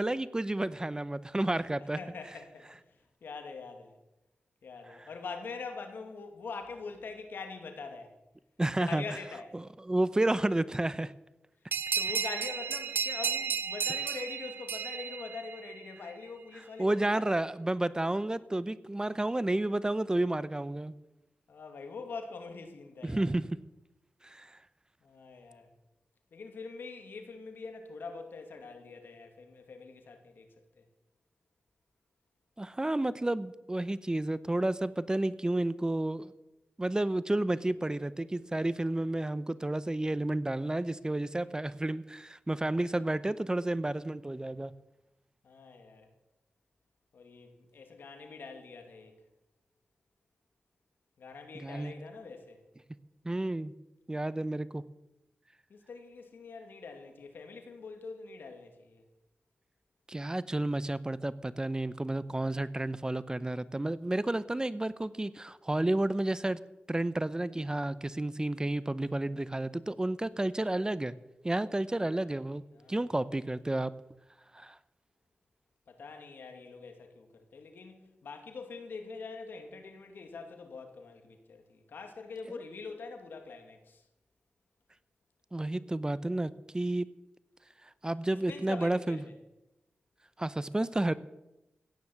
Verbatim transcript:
हालांकि कुछ भी बताना मत, और मार खाता है। याद है याद है याद है। और बाद में ना बाद में वो, वो आके बोलता है कि क्या नहीं बता रहा है। वो फिर और देता है। तो वो गालियाँ मतलब कि अब वो बताने को रेडी नहीं, उसको पता है लेकिन वो बताने को रेडी नहीं। फाइनली वो पुलिस वाले वो जान रहा मैं बताऊंगा तो भी मार खाऊंगा, नहीं भी बताऊंगा तो भी मार खाऊंगा। हाँ भाई वो बहुत कॉमेडी सीन था। हाँ यार लेकिन फिल्म में ये फिल्म में भी है ना थोड़ा बहुत ऐसा डाल दिया था यार, फिल्म में फैमिली के साथ नहीं देख सकते। हाँ मतलब वही चीज़ है, थोड़ा सा पता नहीं क्यों इनको मतलब चुल मची पड़ी रहती है कि सारी फिल्मों में हमको थोड़ा सा ये एलिमेंट डालना है जिसकी वजह से आप फिल्म में फैमिली के साथ बैठे हो तो थोड़ा सा एम्बैरेसमेंट हो जाएगा। हाँ यार और ये ऐसे गाने भी डाल दिया था, एक गाना भी एक डाला गाने ही था ना वैसे। हम्म याद है मेरे को। इस तरीके के सीन यार नहीं डालने चाहिए, फैमिली फिल्म बोलते हो तो नहीं डालने चाहिए। क्या चुल मचा पड़ता पता नहीं इनको, मतलब कौन सा ट्रेंड फॉलो करना रहता है। मतलब मेरे को लगता ना एक बार को कि हॉलीवुड में जैसा ट्रेंड रहता है ना कि हाँ किसिंग सीन कहीं पब्लिक वाले दिखा देते तो उनका कल्चर अलग है, यहाँ कल्चर अलग है, वो क्यों कॉपी करते हो आप? पता नहीं यार ये लोग ऐसा क्यों करते हैं। लेकिन बाकी तो फिल्म देखने जाए ना तो एंटरटेनमेंट के हिसाब से तो बहुत कमाल की पिक्चर थी, खास करके जब वो रिवील होता है ना पूरा क्लाइमैक्स। वही तो बात है ना कि आप जब सस्पेंस इतना था बड़ा भाई फिल्म, उसमें। हाँ सस्पेंस तो हर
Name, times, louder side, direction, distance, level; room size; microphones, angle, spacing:
voice 1, 0.0-2.0 8.6-9.0 9.8-11.1 16.8-21.0 23.0-23.6 24.2-24.6 32.6-36.3 36.8-44.7 51.5-51.9 53.2-53.7 54.1-54.8 60.1-66.6 66.9-71.1 71.4-72.6 72.9-73.9 74.5-74.8 85.5-87.1 88.0-89.2 90.4-91.1, right 1 dB, 20° right, 0.8 m, -31 dB
voice 2, 1.8-2.7 3.2-3.9 4.6-8.1 8.8-9.6 12.0-17.4 21.5-23.3 25.0-25.7 26.3-30.8 45.4-46.1 47.1-49.1 51.2-52.6 55.7-59.0 71.9-72.5 72.7-73.2 75.9-84.1 88.3-89.3, left 4 dB, 85° left, 2.4 m, -44 dB
sound 1, 11.7-15.9, right 6 dB, 80° right, 0.8 m, -33 dB
15.5 x 9.7 x 7.9 m
cardioid pair, 50°, 3 cm